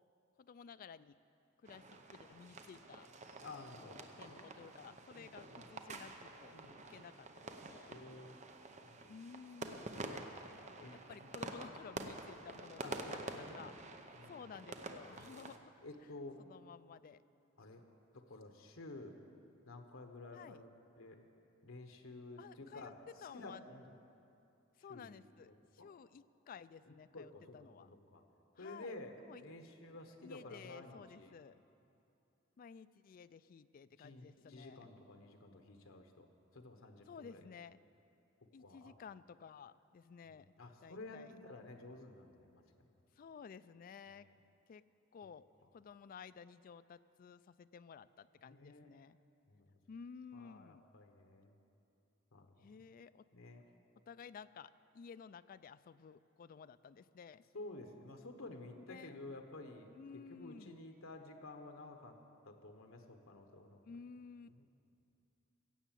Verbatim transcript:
子供ながらにクラシックで身についたあテンポドーラー、それが崩せなくていけなかったです。うーんやっぱり子供の頃身についたものがそうなんですよえっとそのまんまであれだから週何回ぐらい通って練習っていうか、通ってたのはそうなんです。週いっかいですね、通ってたのは。それで練習が好きだから家でそうです。毎日家で弾いてって感じでしたね。いちじかんとかにじかんとか弾いちゃう人、それともさんじゅっぷんそうですね。いちじかんとかですね。あ、それやってたらね、上手になってね、間違いない。そうですね。結構子供の間に上達させてもらったって感じですね。うーん。やっぱりね。へえ、お互いなんか家の中で遊ぶ子供だったんですね。そうですね。まあ外にも行ったけど、やっぱり結局うちにいた時間は長かったと思います。他の人の。うーん。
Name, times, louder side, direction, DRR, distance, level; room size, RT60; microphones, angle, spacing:
voice 1, 0.4-1.2 1.6-3.1 3.8-6.6 6.9-7.9 9.1-9.9 10.9-13.7 14.3-15.7 16.4-17.2 20.3-20.6 22.4-23.6 24.8-27.9 28.6-29.5 30.2-31.6 32.6-34.9 37.1-37.8 38.5-40.5 40.8-41.3 43.2-44.3 44.7-44.8 45.1-45.4 45.7-49.2 49.9-50.8 52.6-53.2 54.1-57.4 58.8-59.3 59.9-60.8 63.8-64.5, left 6 dB, 45° left, 14 dB, 0.3 m, -54 dB
sound 1, 1.7-15.6, right 2 dB, 35° right, 0.7 m, -48 dB
voice 2, 3.4-4.5 5.1-5.7 6.5-6.8 7.9-8.4 8.8-9.0 9.8-10.2 10.8-11.3 12.8-13.6 14.1-14.5 15.2-15.5 15.8-16.4 17.6-17.8 18.1-19.2 19.7-20.7 21.0-21.2 21.6-23.0 23.3-23.9 24.9-25.1 25.4-25.9 27.1-28.2 28.6-29.1 29.4-31.3 34.0-36.3 36.5-37.5 38.6-38.9 40.3-42.9 44.1-44.3 48.5-48.9 49.5-49.7 50.3-51.6 52.3-52.7 53.3-53.7 57.5-62.2 62.5-63.8, left 2 dB, 85° left, 5 dB, 1.1 m, -52 dB
16.5 x 7.2 x 7.5 m, 2.7 s
head